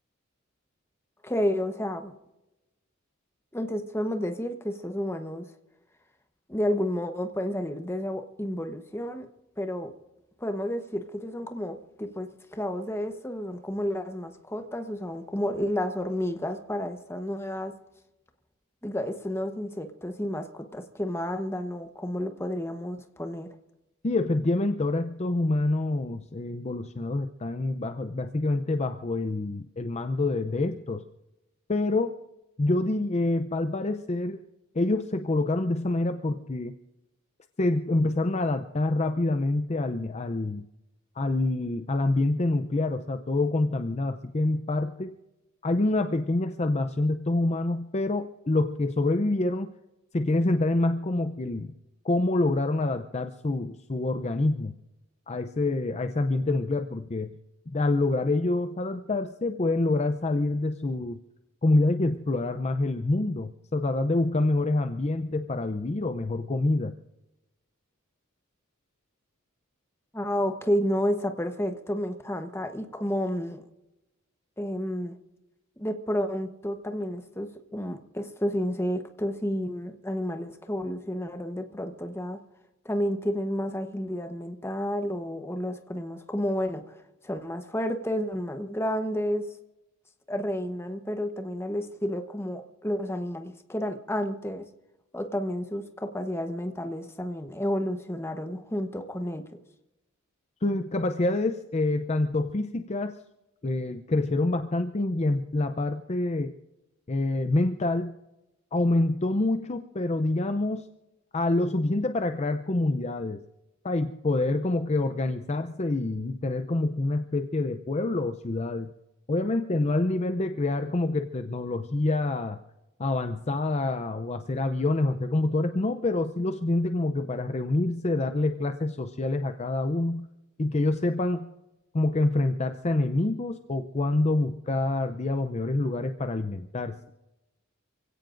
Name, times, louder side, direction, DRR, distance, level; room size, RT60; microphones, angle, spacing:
voice 1, 1.2-2.1 3.5-5.5 6.5-9.3 9.6-9.9 10.4-17.7 18.8-23.5 70.1-73.6 74.6-75.2 75.8-82.4 82.8-89.5 90.3-94.6 95.1-99.4, equal, 10° left, 6 dB, 1.0 m, -31 dB
voice 2, 24.0-31.0 31.7-32.1 32.6-34.4 34.7-36.8 37.6-40.6 41.2-45.2 45.6-49.7 50.1-51.7 52.0-54.7 55.3-57.3 57.7-61.2 61.6-66.9 100.6-103.2 103.6-106.5 107.1-108.2 108.7-110.9 111.3-113.4 113.8-118.9 119.3-122.6 123.0-130.3 130.6-131.5 131.9-137.0, left 2 dB, 30° left, 8 dB, 0.5 m, -26 dB
28.5 x 16.5 x 2.6 m, 0.98 s
head